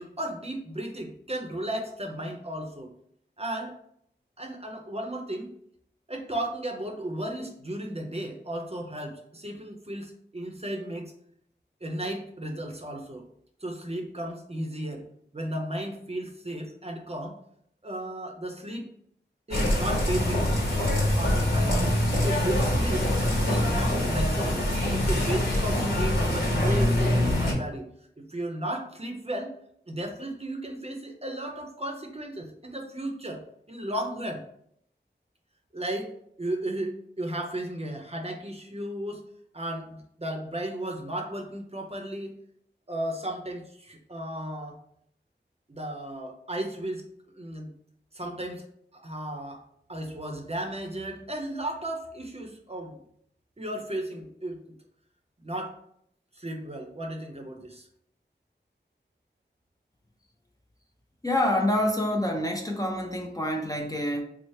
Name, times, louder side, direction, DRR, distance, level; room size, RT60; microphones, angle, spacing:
voice 1, 0.0-2.9 3.4-3.7 4.4-5.5 6.1-11.1 11.8-13.2 13.6-15.0 15.3-17.4 17.8-18.9 19.5-20.4 21.2-21.8 22.2-23.1 23.4-24.6 24.9-27.9 28.2-29.6 29.9-33.4 33.7-34.4 35.7-36.1 36.4-39.2 39.5-42.4 42.9-44.8 45.7-47.0 47.3-47.7 48.1-48.6 48.9-49.6 49.9-53.0 53.6-54.8 55.4-55.8 56.3-57.9, right 1 dB, 35° right, 2 dB, 0.6 m, -34 dB
sound 1, 19.5-27.5, left 1 dB, 60° left, 1.3 m, -24 dB
voice 2, 61.2-64.2, left 1 dB, 20° left, 1 dB, 0.5 m, -27 dB
3.1 x 2.0 x 4.2 m, 0.68 s
wide cardioid pair, 45°, 19 cm